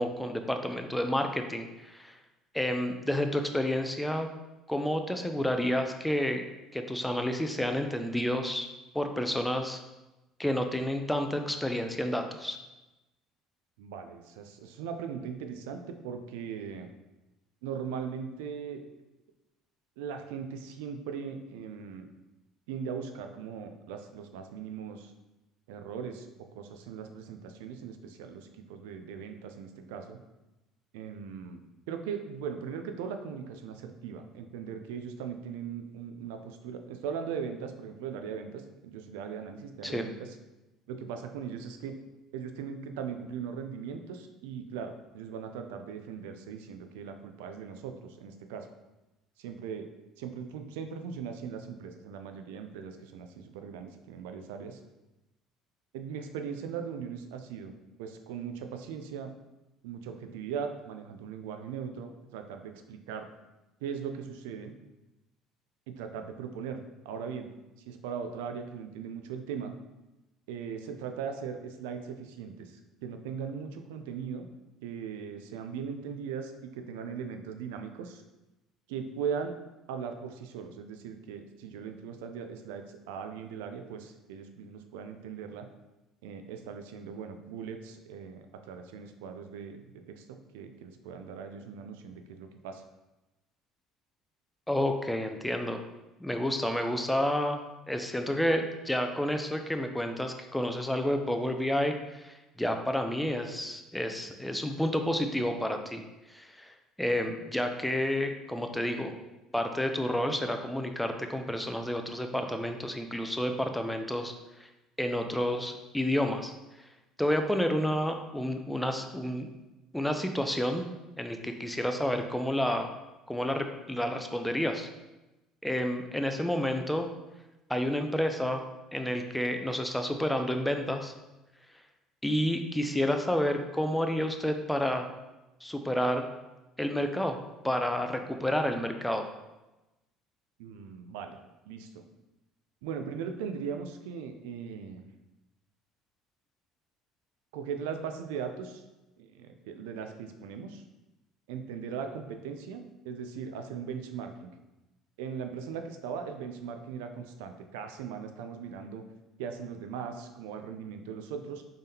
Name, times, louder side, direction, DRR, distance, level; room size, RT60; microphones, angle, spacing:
voice 1, 0.0-2.2 2.5-4.3 4.7-6.4 6.7-8.7 8.9-9.8 10.4-12.6 39.8-40.0 94.7-95.8 96.2-97.6 97.9-106.0 106.3-109.1 109.5-114.3 114.6-114.7 115.0-116.5 117.2-119.5 119.9-120.9 121.2-122.9 123.3-124.9 125.6-127.1 127.7-128.6 128.9-131.1 132.2-135.1 135.6-136.3 136.8-137.4 137.6-139.3, left 1 dB, 5° left, 5 dB, 0.4 m, -30 dB
voice 2, 13.8-16.9 17.6-18.8 20.0-22.1 22.7-25.1 25.7-30.2 30.9-31.6 31.9-40.3 40.9-42.0 42.3-48.7 49.4-49.9 50.2-54.8 55.9-57.7 58.0-59.3 59.8-63.3 63.8-64.8 65.9-67.5 67.9-69.7 70.5-74.5 74.8-78.2 78.9-79.5 79.9-85.7 86.2-92.8 140.6-141.4 141.7-142.0 142.8-145.0 147.5-148.8 149.2-150.8 151.5-154.5 155.2-159.0 159.4-161.6, right 7 dB, 90° right, 7 dB, 0.3 m, -39 dB
3.7 x 3.4 x 2.7 m, 1.0 s
supercardioid pair, 90°, 0 cm